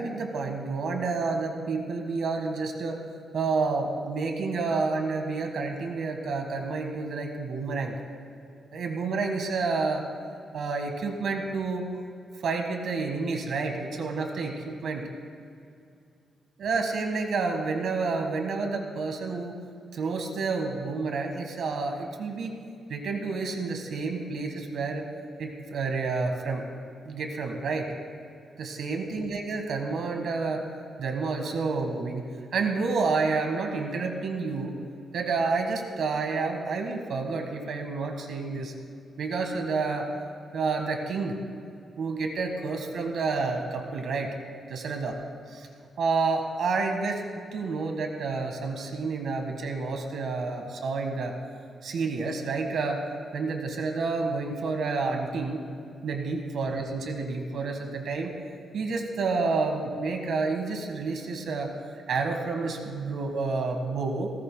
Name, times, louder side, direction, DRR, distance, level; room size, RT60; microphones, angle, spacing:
voice 1, 0.0-3.0 3.3-7.9 8.7-10.0 10.5-11.9 12.4-15.0 16.6-19.6 19.9-22.5 22.9-25.1 25.4-26.6 27.0-27.9 28.6-30.7 31.0-32.3 32.5-34.8 35.1-38.7 39.2-40.1 40.5-41.4 42.0-44.3 44.7-45.2 45.5-45.7 46.0-51.4 51.8-53.0 53.3-55.6 56.0-58.3 58.7-61.7 62.1-64.3, right 4 dB, 65° right, 3 dB, 1.5 m, -29 dB
19.0 x 18.0 x 2.2 m, 2.5 s
wide cardioid pair, 165°, 0 cm